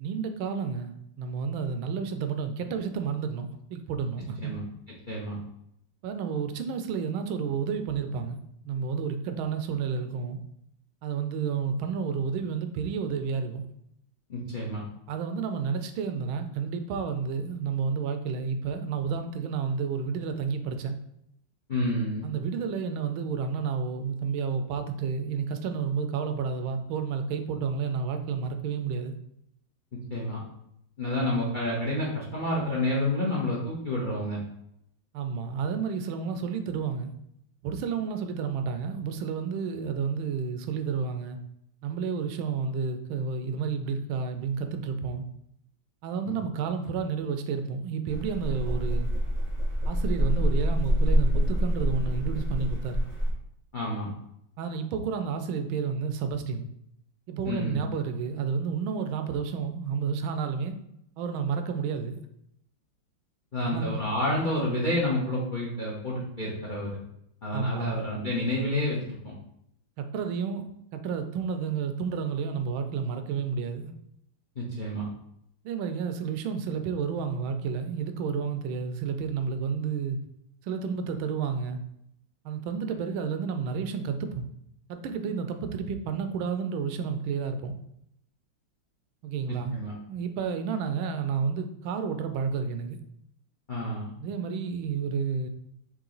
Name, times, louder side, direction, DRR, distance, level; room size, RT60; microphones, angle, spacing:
voice 1, 0.0-4.5 6.0-10.4 11.0-13.7 15.1-20.9 22.2-29.2 35.1-37.1 37.6-41.4 41.8-45.2 46.0-49.1 49.9-53.0 54.6-56.7 57.3-60.7 61.2-62.2 63.6-64.0 67.5-68.0 70.0-70.6 70.9-73.9 75.6-80.2 80.6-81.8 82.4-84.5 84.9-87.8 89.2-89.8 90.1-93.0 94.2-95.5, right 6 dB, 85° right, 7 dB, 1.4 m, -31 dB
voice 2, 5.1-5.4 14.3-14.8 21.7-22.3 30.1-30.4 31.0-34.4 53.7-54.1 57.4-57.9 63.5-67.0 67.4-69.3 74.6-75.1 89.7-89.9 93.7-94.1, left 1 dB, 70° left, -4 dB, 0.4 m, -29 dB
sound 1, 48.1-53.3, equal, 10° left, 0.7 m, -26 dB
3.9 x 3.0 x 3.8 m, 0.76 s
omnidirectional pair, 2.2 m